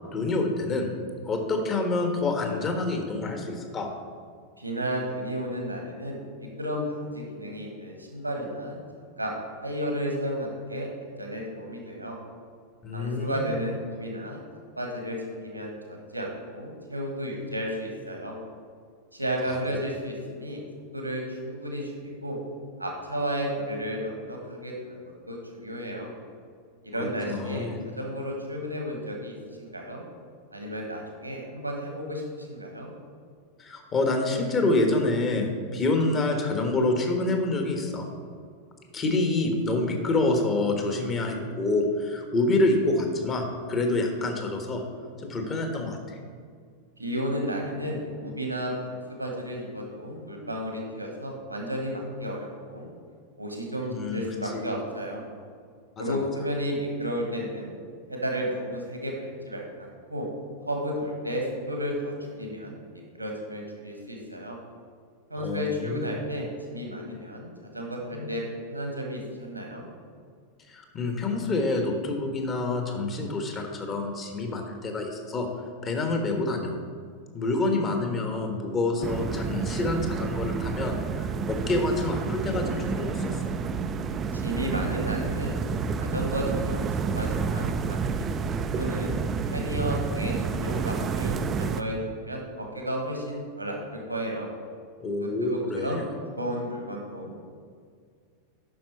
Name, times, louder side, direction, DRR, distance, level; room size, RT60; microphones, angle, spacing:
voice 1, 0.1-0.9 1.2-3.9 12.8-13.5 27.0-27.8 33.6-38.0 38.9-44.8 45.2-46.2 53.9-54.2 54.5-54.6 56.0-56.2 65.4-66.0 68.1-68.2 70.7-75.5 75.8-76.8 77.3-83.5 95.0-96.0, left 2 dB, 25° left, 3 dB, 1.3 m, -27 dB
voice 2, 4.6-8.8 9.2-9.3 9.6-12.2 12.9-14.4 14.8-18.4 19.1-20.6 20.9-22.4 22.8-25.0 25.3-26.1 26.8-27.7 27.9-30.0 30.5-32.9 47.0-52.9 53.4-55.2 56.0-57.7 58.1-60.3 60.6-64.6 65.3-68.4 68.7-69.9 84.3-85.5 86.0-88.3 88.7-89.2 89.5-92.0 92.2-94.5 95.2-97.4, equal, 85° right, 1 dB, 1.5 m, -33 dB
sound 1, 79.0-91.8, right 5 dB, 25° right, 0.4 m, -29 dB
9.2 x 6.1 x 4.6 m, 2.1 s
figure-of-eight pair, 90°, 0 cm